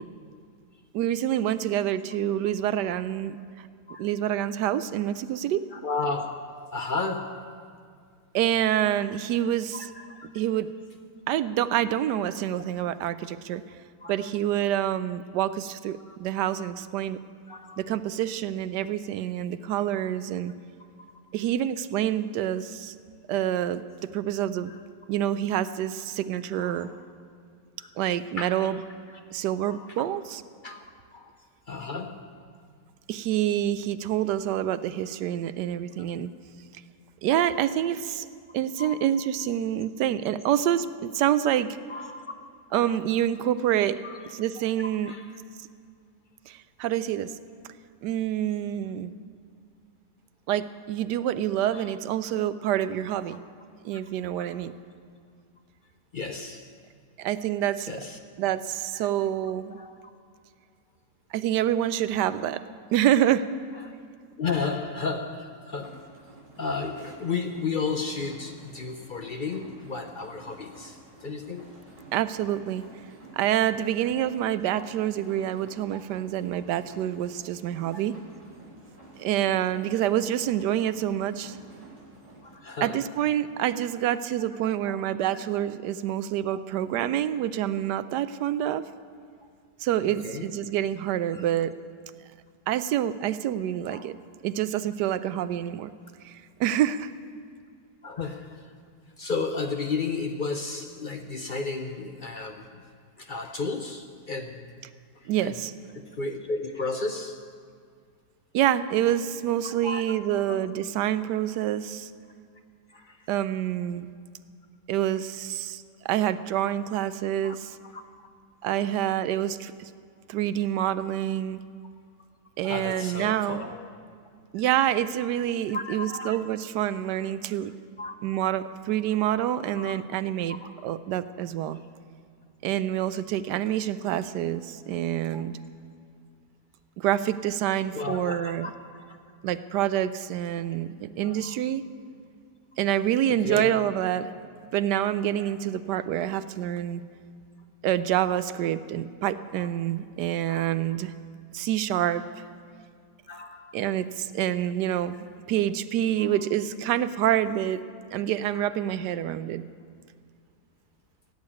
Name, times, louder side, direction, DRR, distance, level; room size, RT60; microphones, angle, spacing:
voice 1, 0.9-3.7 4.0-5.6 8.3-9.8 10.3-10.7 11.3-13.6 14.1-17.2 17.8-20.5 21.3-22.9 23.3-24.7 25.1-26.9 28.0-28.8 29.3-30.4 33.1-36.3 37.2-38.3 38.5-41.8 42.7-44.0 44.4-45.1 46.5-47.3 48.0-49.1 50.5-53.4 53.8-54.8 57.2-57.9 58.4-59.8 61.3-62.6 62.9-63.5 72.1-72.8 73.3-78.2 79.2-81.6 82.8-88.8 89.8-91.8 92.7-95.9 96.2-97.1 105.3-105.7 108.5-112.1 113.3-114.1 114.9-117.8 118.6-119.9 120.3-121.6 122.6-123.6 124.5-127.7 128.2-131.8 132.6-135.6 137.0-138.7 139.4-141.8 142.8-144.3 144.7-147.0 147.8-151.1 151.5-152.4 153.7-157.9 158.1-159.6, right 11 dB, 85° right, 14 dB, 1.2 m, -27 dB
voice 2, 5.7-7.6 9.9-10.3 14.0-14.3 16.0-16.2 16.5-16.6 17.5-17.8 24.7-24.8 26.6-27.0 27.8-28.0 28.4-28.7 29.1-29.2 29.7-30.1 30.6-31.3 31.7-32.3 36.0-36.1 38.8-39.0 41.9-42.2 42.7-43.0 44.0-44.2 44.8-45.4 51.7-52.0 53.9-54.0 54.3-54.6 56.1-56.7 57.9-58.2 58.9-59.1 59.7-60.0 63.8-63.9 64.4-66.1 66.6-71.8 74.8-74.9 75.9-76.0 77.9-78.0 82.4-83.1 84.8-85.0 85.3-85.4 90.1-90.5 91.3-91.4 93.9-94.0 98.0-98.7 99.2-102.8 103.2-104.8 105.2-105.6 105.9-107.5 109.6-110.0 110.3-110.6 112.9-113.3 116.3-116.4 117.4-117.6 117.8-118.0 122.6-123.9 124.6-124.9 125.7-126.4 128.0-128.1 129.8-130.0 130.6-130.7 135.3-135.4 137.9-139.2 141.2-141.5 143.4-143.8 145.4-145.6 149.5-149.7 150.5-150.7 153.3-153.8 156.2-156.4 158.5-159.0, left 4 dB, 60° left, 5 dB, 0.5 m, -34 dB
sound 1, 65.7-82.6, right 2 dB, 20° right, 3.2 m, -51 dB
15.5 x 8.9 x 8.6 m, 2.1 s
omnidirectional pair, 1.8 m